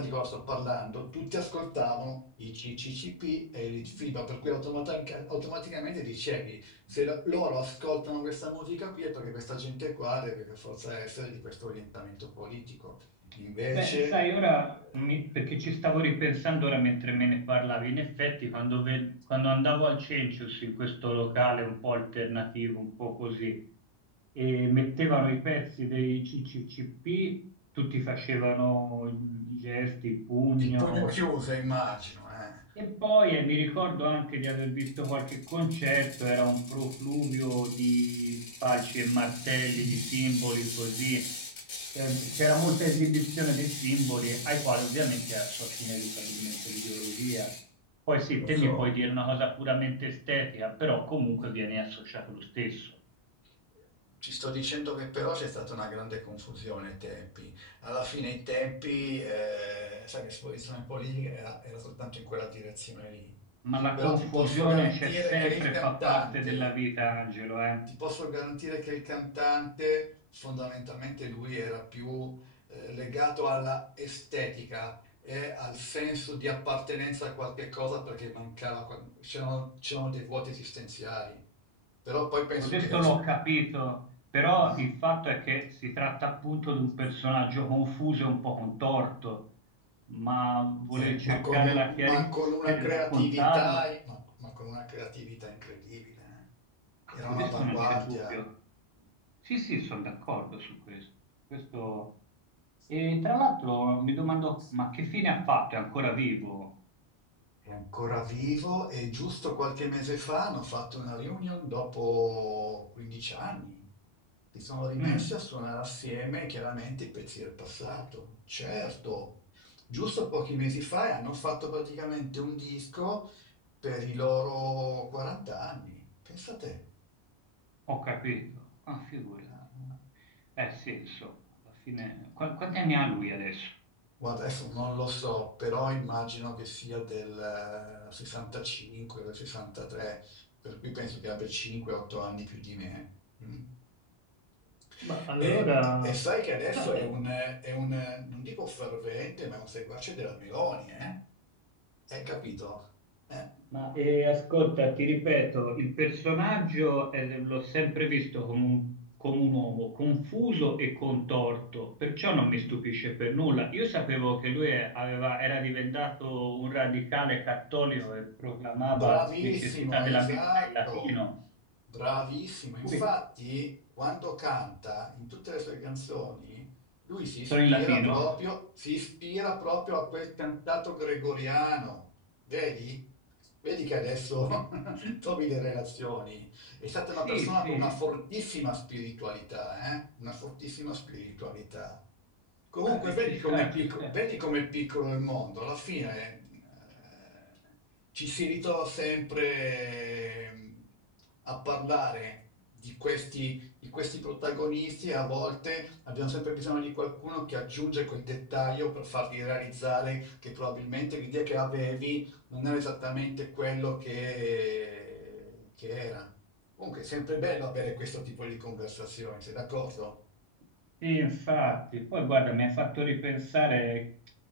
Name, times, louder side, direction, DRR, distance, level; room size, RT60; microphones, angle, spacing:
voice 1, 0.0-12.9 13.3-14.1 30.6-32.6 48.4-48.9 54.2-63.3 64.0-66.7 68.0-70.1 70.3-74.9 75.2-81.4 82.1-83.1 84.7-84.9 90.9-96.4 97.1-98.4 107.6-113.8 114.5-119.3 119.5-123.5 123.8-126.0 126.3-126.8 129.5-129.9 134.2-143.1 143.4-143.6 144.9-145.7 146.0-151.2 152.1-152.9 153.3-153.4 168.9-171.1 171.9-173.7 174.0-176.6 177.0-182.0 182.5-183.0 183.6-192.0 192.7-196.6 197.0-197.4 198.1-200.8 201.4-202.4 202.7-203.7 203.9-216.3 216.8-220.1, left 2 dB, 50° left, -1 dB, 0.7 m, -34 dB
voice 2, 13.7-23.6 24.4-27.4 27.7-31.1 32.8-41.3 41.9-47.5 48.1-52.9 63.6-67.9 82.6-84.0 84.3-89.4 90.1-92.2 92.7-93.8 97.1-98.4 99.4-101.1 101.5-102.1 102.9-106.7 115.0-115.3 127.9-128.6 128.9-129.5 130.6-131.3 131.9-133.7 145.0-146.1 146.8-147.1 153.7-169.6 169.9-171.3 172.8-173.0 177.5-178.2 187.3-187.9 192.8-192.9 193.5-193.7 194.0-194.1 221.0-224.1, right 1 dB, 65° right, 3 dB, 0.7 m, -29 dB
Ratchet pawl, 34.4-47.6, left 3 dB, 80° left, 0.8 m, -40 dB
2.5 x 2.1 x 2.8 m, 0.40 s
omnidirectional pair, 1.1 m